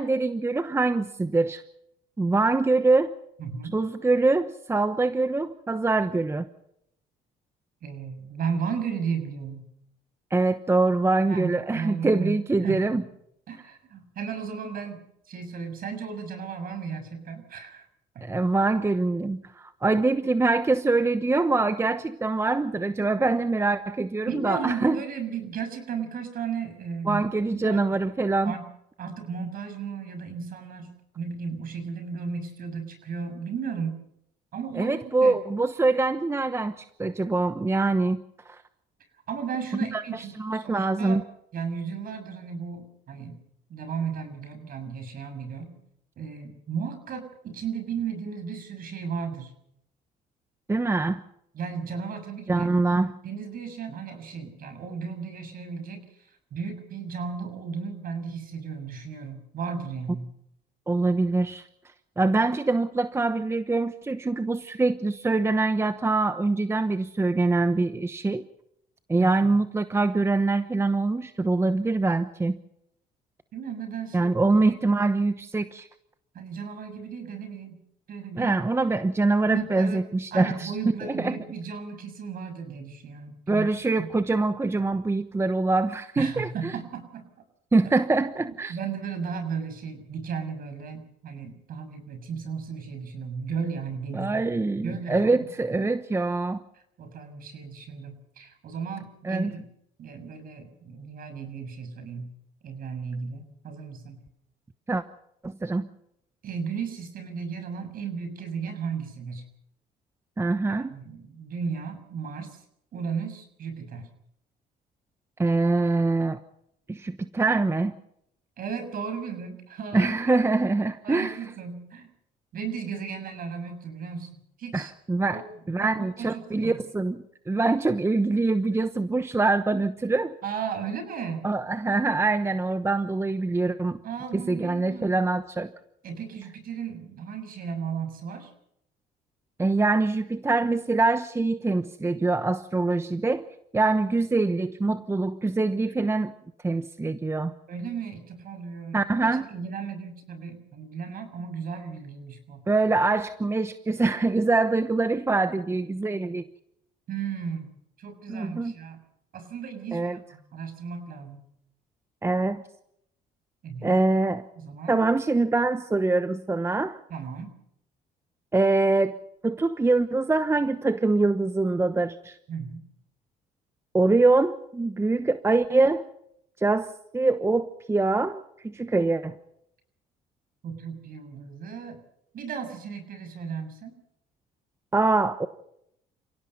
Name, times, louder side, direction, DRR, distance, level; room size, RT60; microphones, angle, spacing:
voice 1, 0.0-1.6 2.2-3.1 3.7-6.5 10.3-13.0 18.2-25.0 27.1-28.5 34.8-38.6 39.9-41.2 50.7-51.2 52.5-53.1 60.9-61.7 62.2-68.4 69.1-72.6 74.1-75.9 78.4-80.7 81.1-81.4 83.5-86.7 87.7-88.8 94.1-96.6 99.2-99.5 104.9-105.0 105.4-105.9 110.4-110.9 115.4-116.4 116.9-118.0 119.9-121.3 124.7-125.4 125.7-127.2 127.5-130.3 131.4-134.0 134.3-135.7 139.6-143.4 143.7-146.3 146.6-147.5 148.9-149.5 152.7-156.4 158.3-158.7 159.9-160.2 162.2-162.6 163.8-164.4 164.9-167.0 168.5-169.2 169.4-172.4 173.9-176.0 176.6-179.3 184.9-185.5, right 3 dB, 15° right, 11 dB, 1.0 m, -24 dB
voice 2, 3.4-3.8 7.8-9.7 11.3-13.0 13.5-17.9 24.3-27.3 27.6-28.0 28.4-28.6 29.0-34.0 34.5-35.4 39.3-41.2 41.5-43.4 43.7-45.7 46.2-49.5 51.5-52.7 53.2-60.3 69.2-69.6 73.5-74.3 74.6-74.7 76.3-77.7 78.1-78.6 79.5-80.0 80.3-83.7 84.0-84.1 86.2-87.3 88.5-95.5 97.0-99.7 100.0-102.3 102.6-104.2 106.4-109.4 110.7-112.6 112.9-114.1 118.6-120.4 121.0-122.1 122.5-124.3 124.6-124.9 125.3-126.8 130.4-131.5 134.0-135.2 136.0-138.5 147.7-149.0 149.5-152.7 157.1-157.7 158.0-159.0 159.3-161.4 163.6-164.0 164.6-165.1 167.1-167.5 172.5-172.9 180.6-182.0 182.3-184.0, right 6 dB, 55° right, 9 dB, 6.8 m, -35 dB
30.0 x 17.0 x 5.6 m, 0.75 s
cardioid pair, 110°, 17 cm